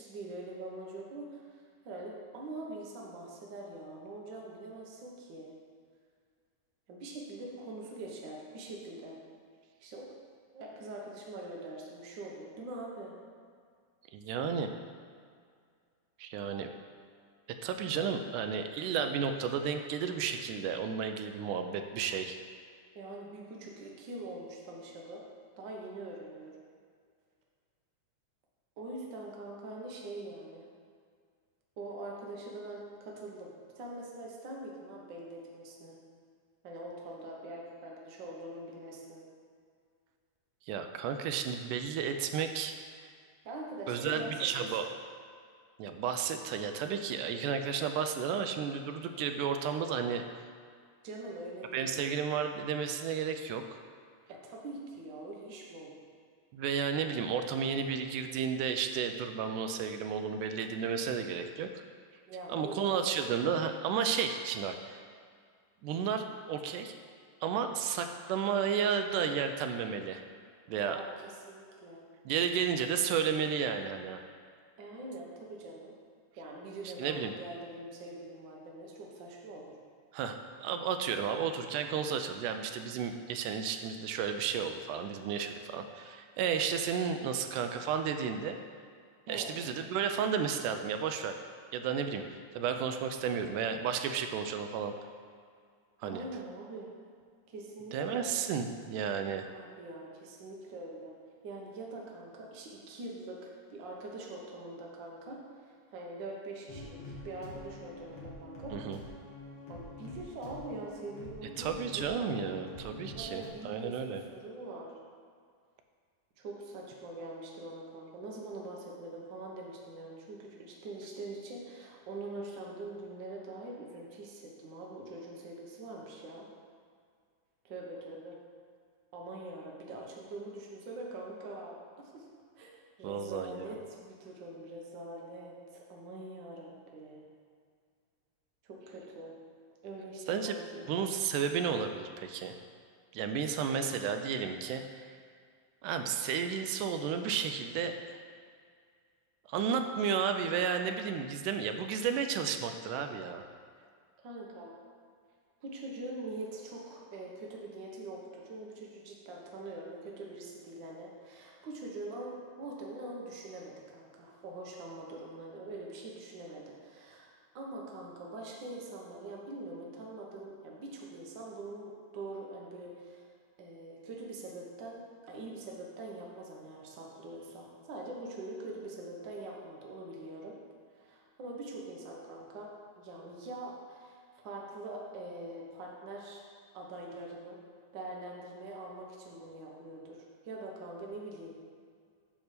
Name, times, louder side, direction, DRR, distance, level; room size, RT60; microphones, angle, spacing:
voice 1, 0.0-5.5 6.9-9.2 9.8-10.1 10.5-13.1 22.9-25.2 25.6-26.6 28.8-30.7 31.8-33.5 33.7-36.0 36.6-39.3 43.4-44.8 51.0-52.0 54.3-56.0 62.3-63.1 70.8-72.0 74.8-75.9 76.4-79.8 89.3-89.5 96.0-96.9 97.5-98.3 99.5-101.1 101.4-108.8 109.7-112.6 113.0-114.9 116.4-126.5 127.6-128.4 129.1-132.3 132.6-132.7 133.0-137.3 138.6-139.3 139.8-140.9 143.7-143.9 154.2-154.8 155.6-173.3 173.6-180.6 180.9-182.7 183.0-186.5 186.7-187.6 187.9-191.6, right 2 dB, 65° right, -2 dB, 1.1 m, -44 dB
voice 2, 14.1-14.7 16.2-16.7 17.6-22.4 40.7-42.7 43.9-44.9 45.8-50.4 51.7-53.8 56.5-61.8 62.5-65.0 65.8-66.9 67.4-70.2 70.7-71.0 72.3-74.3 77.0-77.3 80.1-88.6 89.3-91.4 91.7-94.9 96.0-96.2 97.9-99.5 108.7-109.0 111.6-114.2 133.0-133.8 140.3-140.6 140.9-142.6 143.1-145.2 145.8-148.2 149.5-153.5, right 7 dB, 85° right, 7 dB, 2.1 m, -33 dB
sound 1, 106.7-113.5, left 2 dB, 50° left, 1.9 m, -47 dB
8.8 x 3.5 x 6.6 m, 2.1 s
omnidirectional pair, 3.6 m